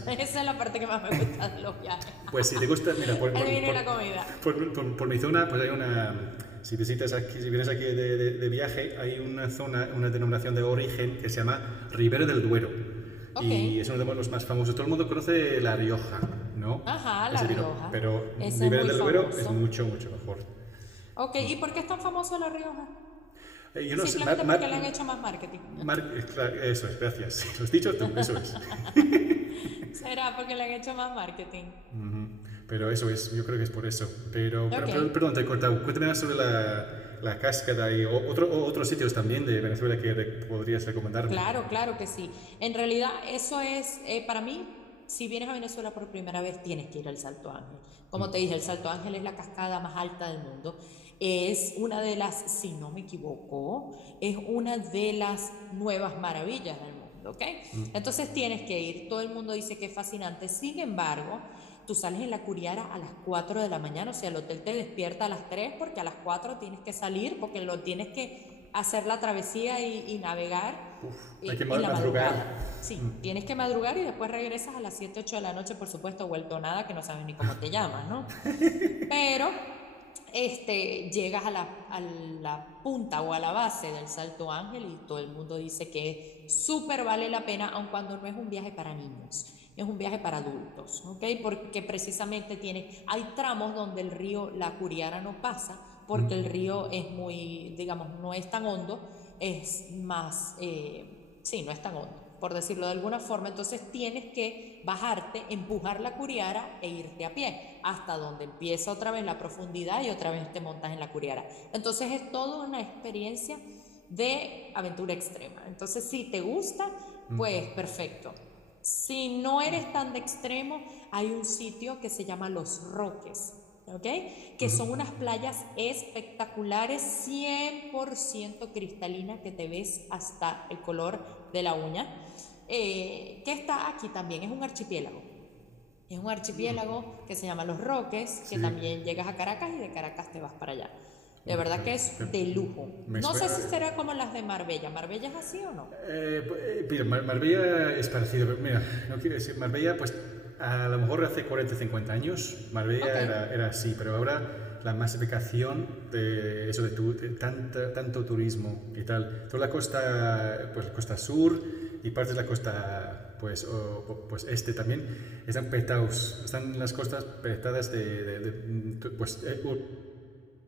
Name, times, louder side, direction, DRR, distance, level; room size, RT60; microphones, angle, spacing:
voice 1, 0.0-4.3 13.4-13.8 16.9-18.0 18.4-19.5 20.9-22.9 23.9-25.9 28.0-29.0 29.9-31.7 34.7-35.1 41.3-44.7 45.1-47.8 48.1-68.4 68.7-70.9 71.4-72.5 72.8-78.3 79.1-79.7 80.3-95.8 96.1-99.0 99.4-101.2 101.4-102.2 102.4-113.6 114.1-117.1 117.4-118.4 118.8-123.5 123.9-135.2 136.1-140.9 141.5-145.9 153.0-153.4, left 7 dB, 40° left, 10 dB, 0.6 m, -34 dB
voice 2, 2.3-3.7 4.3-12.7 13.0-16.8 17.3-17.6 17.9-20.4 20.7-21.0 21.4-21.5 23.4-24.8 25.7-29.4 29.9-30.1 31.9-41.4 48.2-48.3 57.7-57.9 71.0-72.4 73.0-73.1 77.4-77.6 78.3-79.1 96.1-96.3 117.3-117.4 124.6-124.8 136.5-136.8 138.5-138.7 141.5-141.9 142.2-142.7 143.1-143.7 145.4-145.5 145.9-150.1 150.6-169.7, right 2 dB, 20° right, 8 dB, 0.7 m, -29 dB
21.0 x 8.7 x 4.6 m, 2.6 s
cardioid pair, 150°, 15 cm